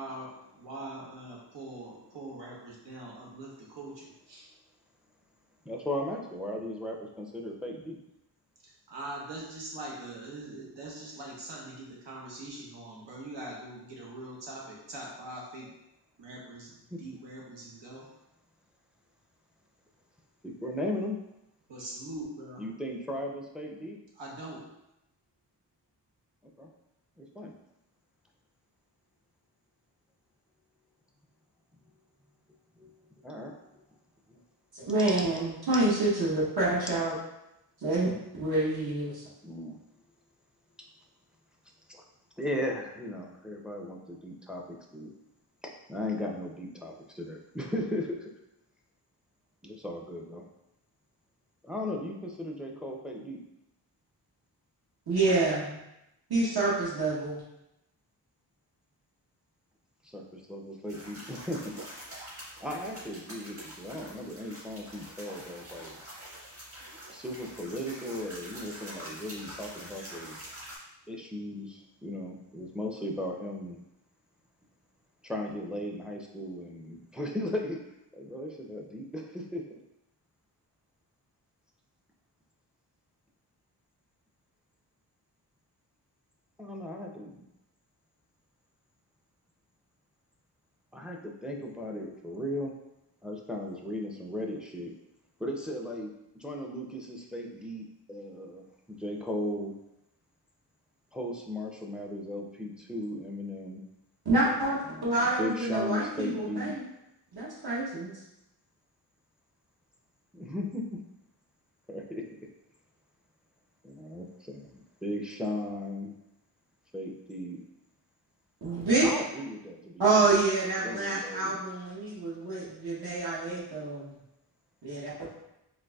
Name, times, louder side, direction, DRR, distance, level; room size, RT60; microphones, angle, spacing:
voice 1, 0.0-4.5 8.6-15.8 16.2-18.1 21.7-22.6 24.1-24.8, right 1 dB, 85° right, -3 dB, 1.0 m, -43 dB
voice 2, 5.7-8.0 16.9-17.0 20.4-21.2 22.6-24.0 26.6-26.7 27.2-27.5 32.8-32.9 33.2-33.8 34.3-34.4 39.4-39.8 41.9-42.0 42.4-45.1 45.6-48.3 49.6-50.4 51.6-53.4 60.0-60.2 60.5-61.7 62.6-66.0 67.1-70.4 71.1-73.8 75.2-77.8 78.1-79.6 86.6-87.4 90.9-92.7 93.2-94.9 95.4-96.1 96.4-99.7 101.1-103.8 104.9-106.7 110.3-111.0 111.9-112.2 113.8-116.1 116.9-117.6 119.0-120.3 120.8-121.6, left 1 dB, ahead, 0 dB, 0.4 m, -36 dB
voice 3, 34.7-37.2 37.8-38.1 38.4-39.2 55.1-55.8 56.3-57.4 104.2-106.8 107.3-108.1 118.6-119.1 120.0-124.1 124.8-125.1, right 2 dB, 60° right, -7 dB, 1.0 m, -27 dB
sound 1, 60.9-70.8, equal, 30° right, 1.3 m, -45 dB
3.9 x 2.6 x 2.3 m, 0.87 s
wide cardioid pair, 70°, 43 cm